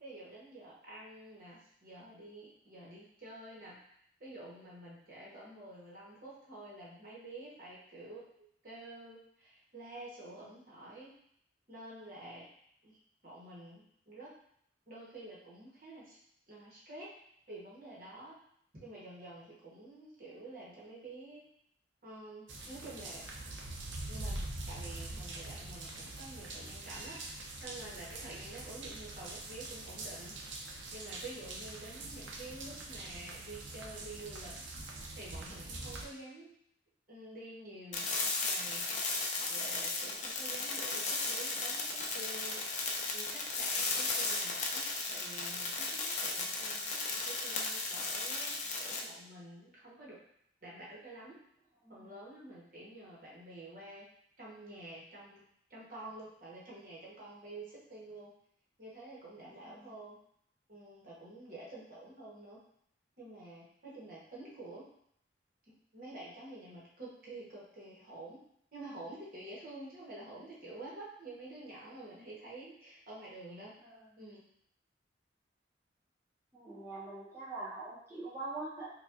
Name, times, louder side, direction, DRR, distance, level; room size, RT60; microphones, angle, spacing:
voice 1, 0.0-3.8 4.2-8.2 8.6-11.1 11.7-12.5 12.8-14.3 14.9-16.2 16.5-17.1 17.5-18.3 18.7-21.4 22.0-23.3 24.1-30.3 30.9-34.5 35.1-36.5 37.1-38.1 38.4-38.8 39.4-42.6 43.1-50.2 50.6-51.4 51.9-54.1 54.4-55.4 55.7-58.3 58.8-60.2 60.7-62.6 63.2-64.8 65.7-68.4 68.7-73.7 74.2-74.4, right 2 dB, 50° right, -6 dB, 1.1 m, -49 dB
sound 1, 22.5-36.1, right 2 dB, 85° right, 0.6 m, -44 dB
sound 2, 37.9-49.0, left 3 dB, 40° left, 0.5 m, -35 dB
voice 2, 76.5-78.9, right 2 dB, 15° right, -9 dB, 0.6 m, -43 dB
4.8 x 2.3 x 2.6 m, 0.70 s
head